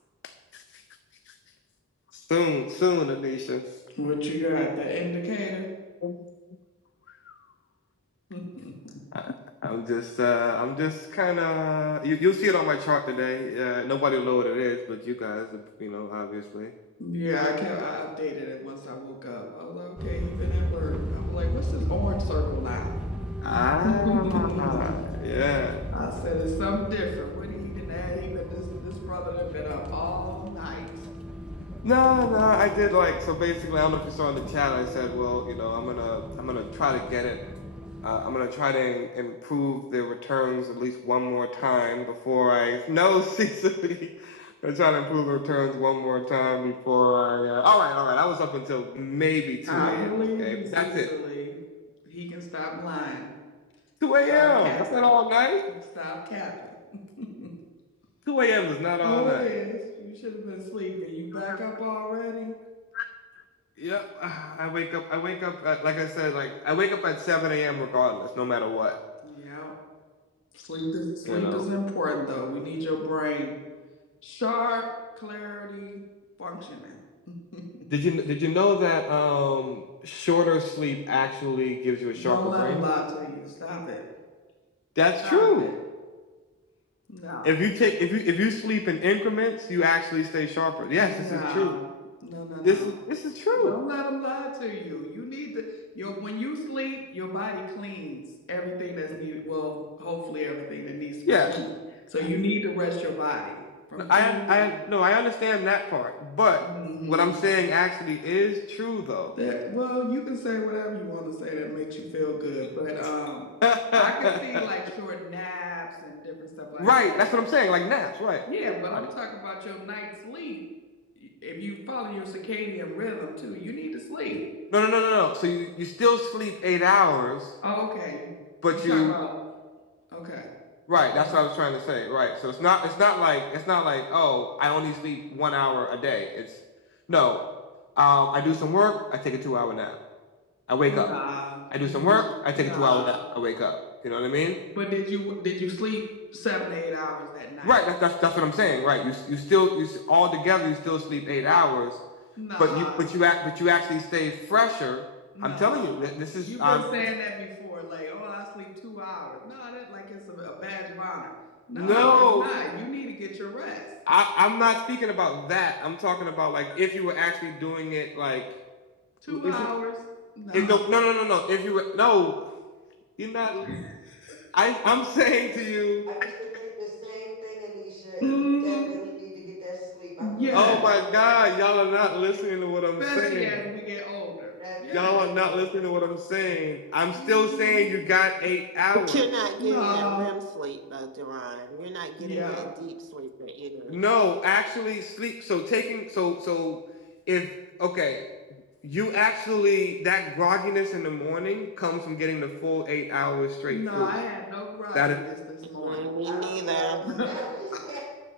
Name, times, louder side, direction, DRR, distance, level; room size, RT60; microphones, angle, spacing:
voice 1, 0.2-0.8 1.3-1.4 2.1-3.8 6.0-6.2 7.3-7.4 9.1-9.3 9.6-16.7 23.4-25.8 31.8-37.4 38.0-51.1 54.0-55.6 58.3-59.5 61.5-61.6 62.9-63.1 63.8-69.0 71.3-71.6 77.9-82.8 85.0-85.7 87.4-91.8 92.6-93.8 101.3-101.5 104.0-106.7 107.1-109.4 113.6-114.7 116.8-118.5 118.9-119.0 124.7-127.6 128.6-129.1 130.9-136.6 137.1-137.4 138.0-140.0 140.7-141.1 141.7-144.6 147.6-152.0 152.6-155.0 155.4-156.8 161.7-162.5 164.1-168.5 169.3-169.7 170.5-172.5 173.2-173.7 174.5-176.1 180.5-183.6 184.9-189.2 193.9-196.8 197.3-197.5 197.8-198.2 198.8-204.1 204.9-205.2, left 5 dB, 60° left, 8 dB, 0.5 m, -24 dB
voice 2, 4.0-5.7 8.3-8.9 17.0-22.9 23.5-25.0 25.9-30.9 32.3-32.4 49.7-51.6 52.1-53.3 54.3-55.0 55.9-56.7 57.2-57.5 59.0-62.5 69.2-69.7 70.5-73.5 74.2-74.9 75.2-76.0 76.4-77.0 77.3-77.8 82.1-84.0 85.2-85.7 87.1-87.5 91.0-91.9 92.2-92.9 93.6-95.6 95.9-98.2 98.5-101.2 101.5-101.6 102.1-104.6 106.6-107.3 109.4-113.5 113.9-117.3 118.5-120.6 121.2-124.4 127.6-128.3 128.7-129.3 130.1-130.5 131.1-131.3 140.9-142.2 142.5-143.2 144.7-146.0 146.3-147.7 152.4-153.1 155.3-156.0 156.4-161.3 161.7-163.8 169.2-169.9 170.4-170.7 173.6-174.4 178.2-178.9 180.2-180.8 183.0-184.5 184.8-185.2 187.2-187.9 189.6-190.3 192.2-192.6 203.7-206.1 207.0-207.3, left 2 dB, 80° left, 1 dB, 1.5 m, -31 dB
sound 1, 20.0-38.3, equal, 5° right, 0.8 m, -34 dB
voice 3, 176.1-181.5 181.7-182.3 183.2-183.9 184.6-185.7 206.2-208.0, equal, 30° right, -3 dB, 3.7 m, -38 dB
voice 4, 189.1-194.0 205.8-207.0, right 3 dB, 65° right, 11 dB, 0.8 m, -31 dB
9.8 x 7.2 x 6.8 m, 1.4 s
head